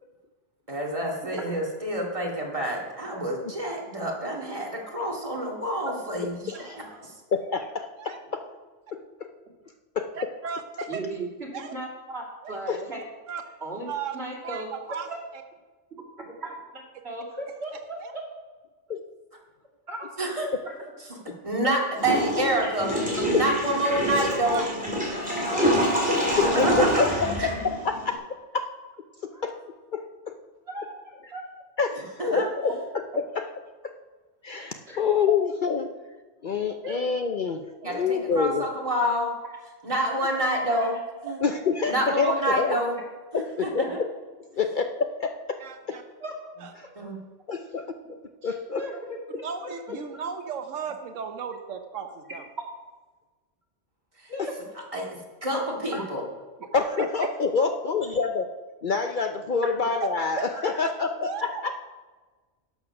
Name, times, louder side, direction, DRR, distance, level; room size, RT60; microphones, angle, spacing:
voice 1, 0.7-6.8 20.2-20.5 21.4-22.9 23.3-24.6 26.4-27.0 27.4-27.5 32.2-32.5 37.8-39.3 39.8-40.9 41.2-41.4 41.9-42.9 43.3-44.0 47.0-47.2 54.9-56.2, right 1 dB, 25° right, -2 dB, 2.3 m, -27 dB
voice 2, 7.3-8.4 8.9-9.0 10.0-10.1 12.7-12.8 18.9-19.0 23.3-23.4 25.6-25.7 26.6-27.1 27.6-28.2 28.5-28.7 29.4-29.5 29.9-30.0 31.8-32.7 33.2-33.4 34.4-35.9 36.4-38.6 41.4-42.8 43.3-44.1 44.6-45.6 45.9-46.0 47.5-47.8 48.1-48.2 48.4-48.8 56.7-58.5 58.8-61.8, left 5 dB, 50° left, 5 dB, 0.7 m, -26 dB
voice 3, 10.1-11.0 11.5-11.7 12.4-12.6 13.3-13.4 13.9-14.2 14.4-15.1 18.0-18.1 24.3-24.8 26.8-27.0 45.6-46.0 46.6-46.7 49.4-52.4 57.0-57.1 60.0-60.1 60.3-60.5 60.8-60.9 61.2-61.6, right 6 dB, 85° right, 6 dB, 1.2 m, -35 dB
voice 4, 10.9-13.0 13.6-14.7 15.1-15.2 16.4-16.6 17.0-18.2 19.9-20.1 20.6-20.7 21.6-21.7 22.1-22.2 22.6-23.3 25.3-25.6 26.0-26.1 27.0-27.3 29.3-29.4 30.7-31.4 34.9-35.0 36.8-37.0 40.1-40.3 40.7-40.9 46.2-46.3 48.4-49.2 49.6-49.7 54.3-54.4 55.9-56.1 59.6-59.7, right 1 dB, 55° right, -2 dB, 2.9 m, -37 dB
Water / Toilet flush, 22.0-28.2, equal, 5° right, 2.9 m, -26 dB
12.0 x 7.1 x 6.0 m, 1.3 s
omnidirectional pair, 1.3 m